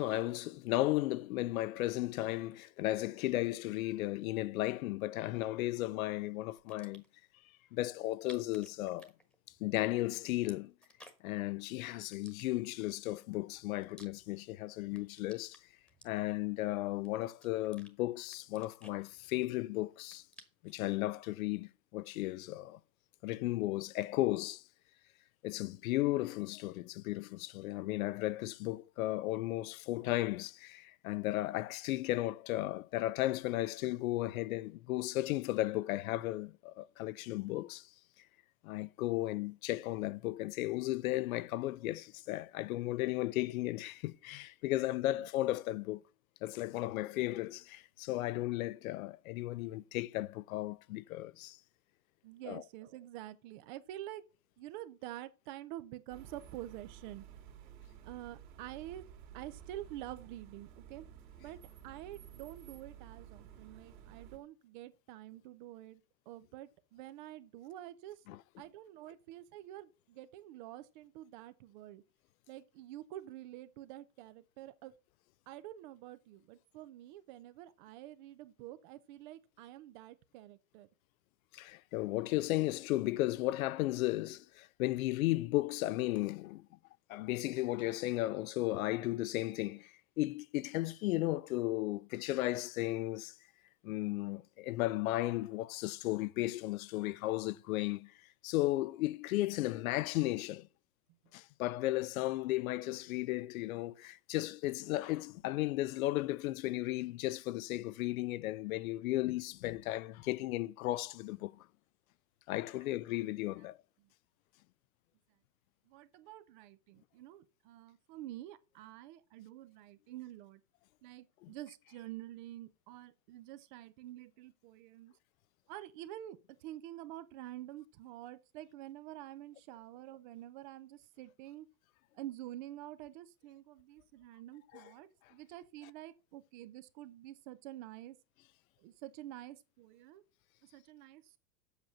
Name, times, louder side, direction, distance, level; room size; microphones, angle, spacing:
voice 1, 0.0-7.0 7.7-9.1 9.6-10.7 11.2-15.6 16.0-20.2 20.6-22.8 23.2-24.6 25.4-37.9 38.6-46.0 46.4-51.6 52.5-52.6 68.3-68.4 81.5-86.6 87.1-93.3 93.8-98.1 98.4-100.7 101.3-111.7 112.5-113.8 121.4-121.5 134.7-134.9, left 17 dB, 60° left, 0.5 m, -35 dB
sound 1, 6.6-7.2 8.1-9.7 10.0-11.4 12.1-12.9 13.5-14.6 14.9-16.5 17.0-17.9 18.3-19.6 19.9-20.8, equal, ahead, 1.2 m, -59 dB
voice 2, 52.2-54.3 54.6-57.2 58.0-61.0 61.4-72.0 72.5-74.9 75.5-80.9 112.5-112.9 115.9-120.6 121.0-125.1 125.7-131.7 132.1-138.2 138.8-140.2 140.6-141.4, right 14 dB, 35° right, 0.4 m, -48 dB
sound 2, 56.1-64.4, right 9 dB, 55° right, 2.3 m, -53 dB
8.1 x 5.8 x 6.3 m
supercardioid pair, 140°, 48 cm